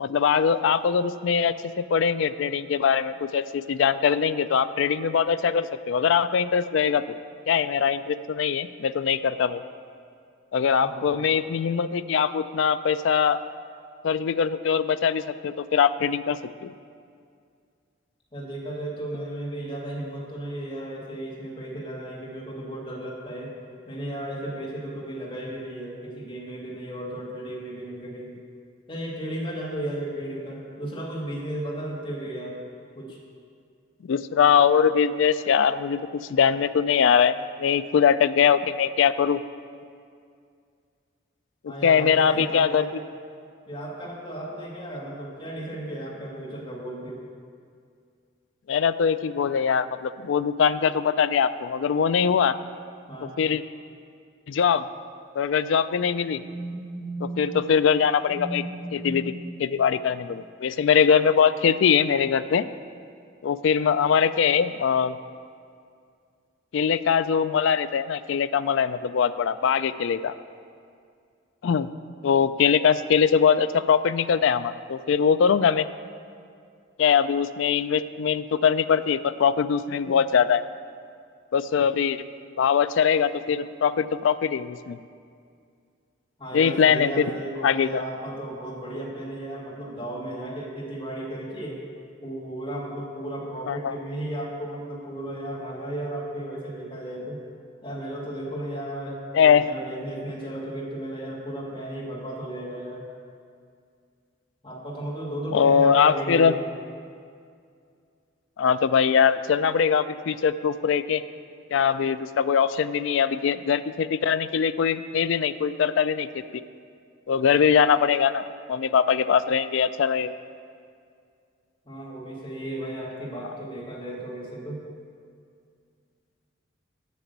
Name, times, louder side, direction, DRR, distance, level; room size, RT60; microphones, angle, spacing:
voice 1, 0.0-7.0 7.5-9.6 10.5-13.4 14.0-16.7 34.1-36.0 36.3-37.3 37.6-39.4 41.6-42.9 48.7-52.6 53.4-53.6 54.5-54.8 55.4-56.4 57.4-58.6 58.9-59.2 59.6-62.7 63.4-65.1 66.7-70.3 71.6-71.9 72.2-75.9 77.0-80.6 81.5-82.3 82.6-85.0 86.5-87.1 87.6-88.0 93.7-93.9 99.3-99.6 105.5-106.5 108.6-111.2 111.7-116.3 117.3-120.3, left 7 dB, 70° left, 13 dB, 0.3 m, -22 dB
voice 2, 10.6-11.2 18.3-23.5 23.9-28.3 28.9-32.6 32.9-33.2 41.6-42.9 43.7-47.2 53.1-53.3 56.4-57.4 58.3-59.3 86.4-91.8 92.2-97.4 97.8-103.0 104.6-106.7 121.9-124.8, right 1 dB, 25° left, -4 dB, 1.8 m, -34 dB
8.4 x 5.9 x 7.9 m, 2.3 s
head